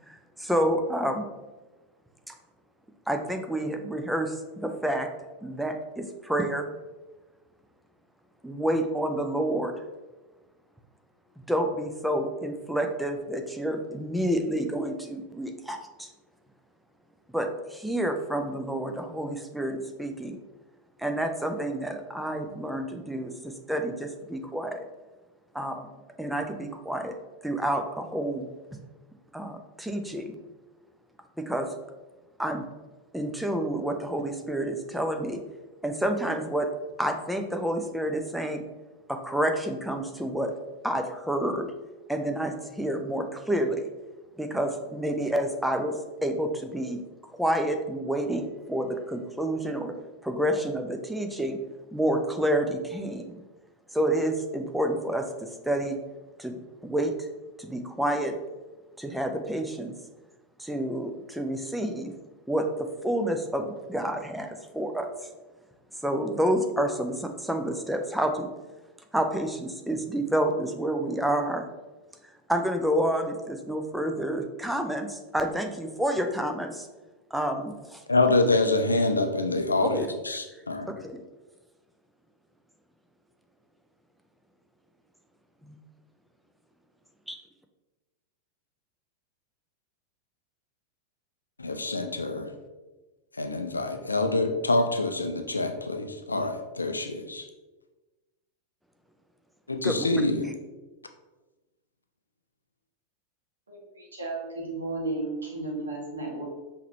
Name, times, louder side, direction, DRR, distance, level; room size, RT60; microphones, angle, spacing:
voice 1, 0.1-1.3 2.3-2.4 3.1-4.3 4.6-5.1 5.4-6.7 8.4-9.7 11.5-16.1 17.3-20.4 21.0-24.9 25.5-25.9 26.2-27.2 27.4-28.4 29.3-30.3 31.4-31.7 32.4-32.7 33.1-35.4 35.8-36.7 37.0-38.6 39.1-40.5 40.8-41.7 42.1-43.9 44.4-47.0 47.4-49.9 50.2-51.6 51.9-53.3 53.9-56.0 56.4-57.3 57.6-58.3 59.0-59.9 60.6-62.1 62.5-65.1 66.0-67.1 67.4-68.5 69.1-71.7 72.5-76.9 77.3-77.8 79.8-80.1 81.0-81.2 85.6-85.7 87.3-87.4 99.8-100.1 100.4-100.5, right 1 dB, 5° right, 5 dB, 0.5 m, -29 dB
voice 2, 78.1-80.9 91.6-92.5 93.4-96.5 96.8-97.4 99.7-100.4, left 2 dB, 80° left, 6 dB, 0.4 m, -26 dB
voice 3, 103.7-104.4 104.7-106.4, right 2 dB, 70° right, -2 dB, 1.3 m, -33 dB
5.8 x 3.1 x 2.9 m, 1.2 s
figure-of-eight pair, 90°, 0 cm